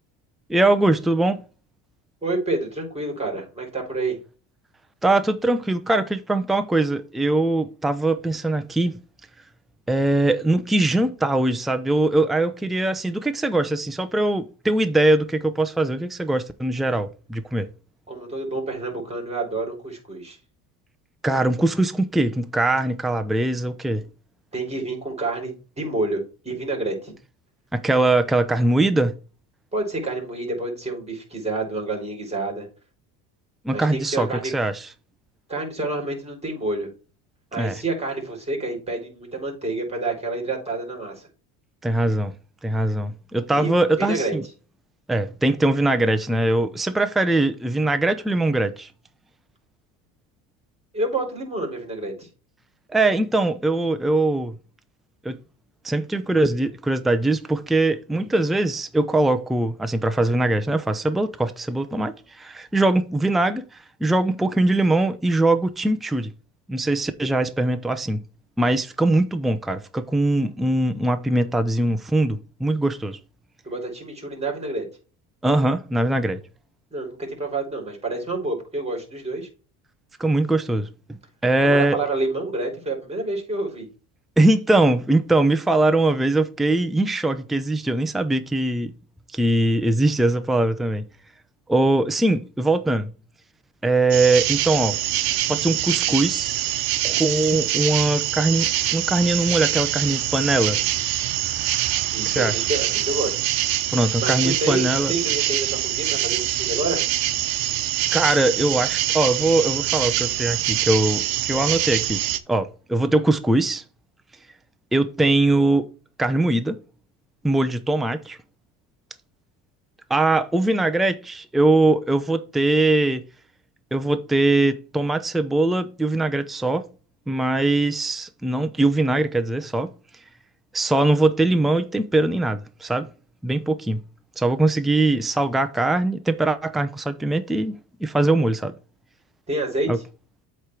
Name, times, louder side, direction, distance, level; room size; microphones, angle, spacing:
voice 1, 0.5-1.4 5.0-9.0 9.9-17.7 21.2-24.0 27.7-29.1 33.6-34.9 37.6-37.8 41.8-42.3 42.6-44.4 45.1-48.9 52.9-54.5 55.2-55.4 55.8-63.6 64.0-66.3 66.7-68.2 68.6-73.2 75.4-76.4 80.2-82.0 84.4-88.9 89.3-91.0 91.7-93.1 93.8-95.0 95.5-96.6 97.0-100.8 102.2-102.5 103.9-105.1 108.1-112.2 112.5-113.8 114.9-115.9 116.2-116.8 117.4-118.4 120.1-123.2 123.9-126.8 127.3-129.9 130.7-133.1 133.4-134.0 134.4-138.7 139.9-140.0, right 2 dB, ahead, 0.6 m, -21 dB
voice 2, 2.2-4.2 18.1-20.4 24.5-27.1 29.7-32.7 33.7-34.5 35.5-36.9 37.5-41.3 43.5-44.4 50.9-52.3 73.6-74.9 76.9-79.5 81.6-83.9 102.1-103.4 104.2-107.0 139.5-140.0, right 2 dB, 15° right, 3.9 m, -28 dB
sound 1, 94.1-112.4, right 14 dB, 65° right, 0.9 m, -24 dB
8.0 x 3.3 x 5.9 m
supercardioid pair, 100°, 39 cm